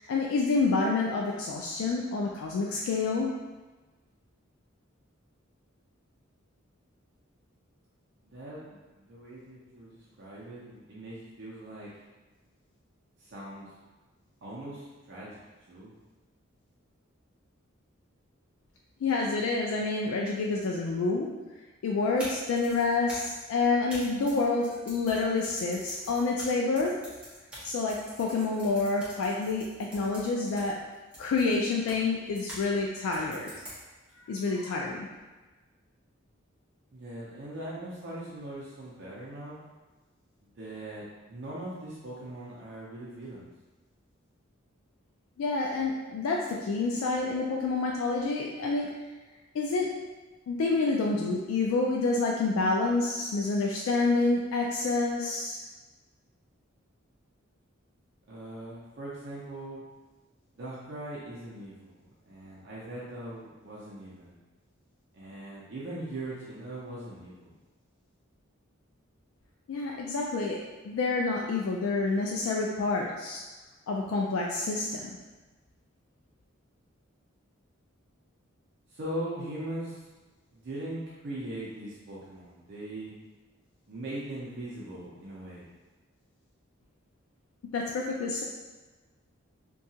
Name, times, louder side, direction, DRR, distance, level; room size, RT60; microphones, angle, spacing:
voice 1, 0.0-3.3 19.0-21.3 21.8-26.9 27.6-30.8 31.2-33.5 34.1-35.1 45.4-48.9 49.5-49.9 50.5-55.6 69.7-70.6 70.8-73.4 73.9-75.2 87.7-88.4, left 3 dB, 85° left, -1 dB, 0.3 m, -28 dB
voice 2, 8.3-11.9 13.2-13.7 14.4-15.4 15.7-15.9 36.9-39.6 40.6-43.5 58.3-59.8 60.6-64.4 65.1-67.6 78.9-80.0 80.5-83.1 83.9-85.6, right 1 dB, 55° right, -7 dB, 0.5 m, -40 dB
sound 1, 22.0-32.7 33.1-34.1, equal, 5° right, 0.8 m, -46 dB
2.7 x 2.3 x 2.7 m, 1.2 s
head